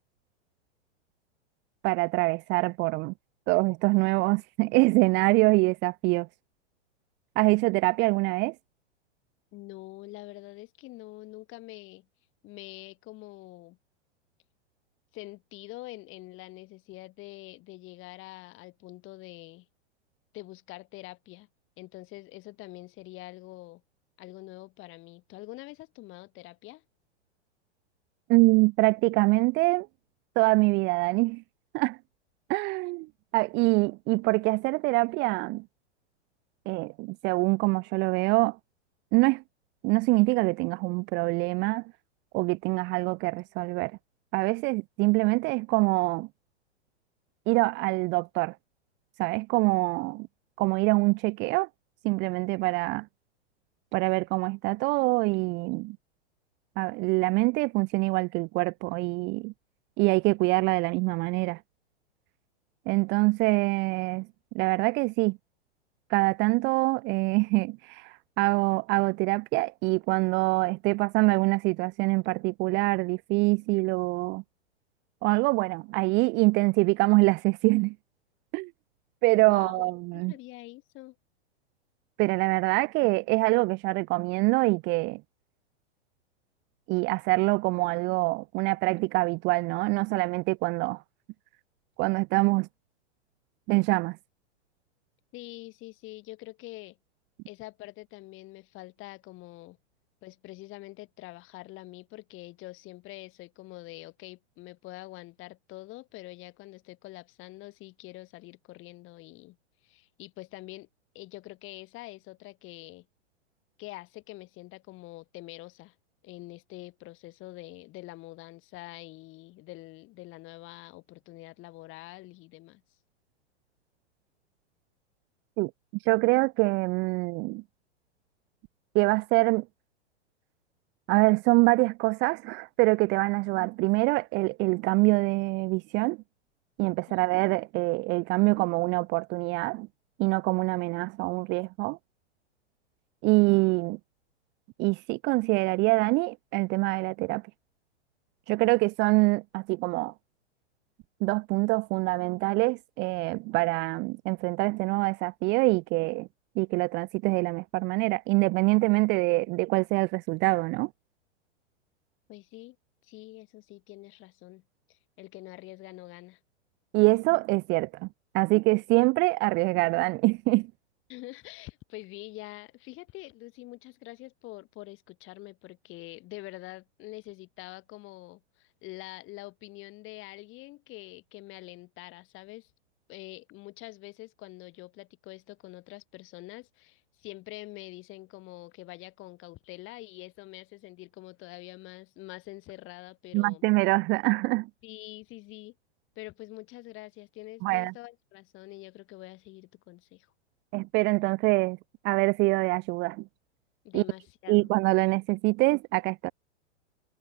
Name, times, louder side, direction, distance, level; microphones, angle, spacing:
voice 1, 1.8-3.1 3.5-6.3 7.4-8.5 28.3-29.9 30.4-31.4 31.7-32.0 32.5-35.6 36.7-38.6 39.1-39.4 39.8-41.9 42.3-43.9 44.3-46.3 47.5-48.6 49.2-50.3 50.6-51.7 52.0-53.1 53.9-56.0 56.8-59.5 60.0-61.6 62.9-64.3 64.5-65.4 66.1-74.4 75.2-77.9 78.5-78.7 79.2-80.3 82.2-85.2 86.9-91.0 92.0-92.7 93.7-94.2 125.6-125.7 126.1-127.6 128.9-129.6 131.1-136.2 136.8-139.9 140.2-142.0 143.2-144.0 144.8-147.4 148.5-150.1 151.2-156.3 156.6-160.9 166.9-168.1 168.3-170.7 193.3-194.7 197.6-197.9 200.7-201.8 202.0-203.2 203.9-204.0 204.5-206.3, right 26 dB, 30° right, 0.8 m, -25 dB
voice 2, 9.5-12.1 12.4-13.8 15.1-19.7 20.3-21.5 21.8-23.8 24.2-26.8 79.3-81.2 95.3-97.0 97.5-99.8 100.2-109.6 109.8-110.9 111.1-113.1 113.8-115.9 116.2-122.8 137.1-137.2 162.3-162.8 163.0-164.6 164.9-166.4 171.1-182.7 183.1-193.6 194.8-195.7 196.2-200.3 203.8-204.7, left 19 dB, 35° left, 6.2 m, -45 dB
hypercardioid pair, 130°, 35 cm